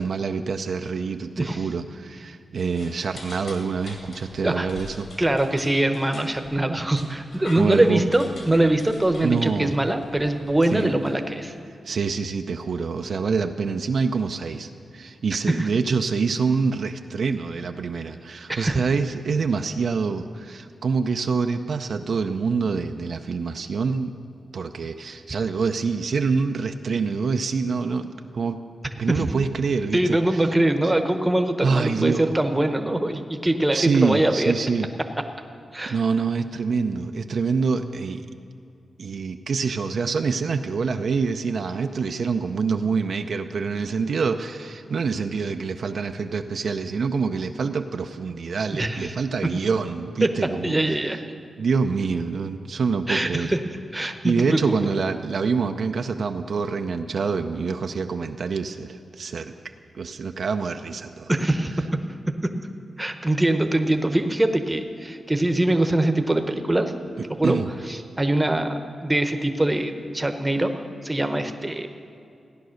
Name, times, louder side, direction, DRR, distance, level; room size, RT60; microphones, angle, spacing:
voice 1, 0.0-5.1 7.6-8.1 9.2-9.8 10.7-10.9 11.8-24.1 24.5-28.6 29.0-30.4 31.6-32.3 33.7-34.9 35.9-38.3 39.0-51.2 51.6-53.5 54.0-59.5 59.9-61.3 67.4-67.7, right 5 dB, 60° right, 6 dB, 0.5 m, -26 dB
voice 2, 1.4-1.7 4.4-4.7 5.2-11.6 15.5-15.7 18.5-18.8 29.1-29.3 29.9-34.5 35.7-36.0 48.7-49.1 50.2-50.3 50.6-51.2 53.1-53.6 53.9-54.9 61.3-61.7 62.4-62.5 63.0-66.9 67.2-67.6 67.9-71.9, right 1 dB, 10° right, 6 dB, 0.9 m, -23 dB
sound 1, 2.5-11.6, left 2 dB, 60° left, 2.6 m, -45 dB
15.5 x 10.5 x 6.4 m, 2.5 s
wide cardioid pair, 135°, 0 cm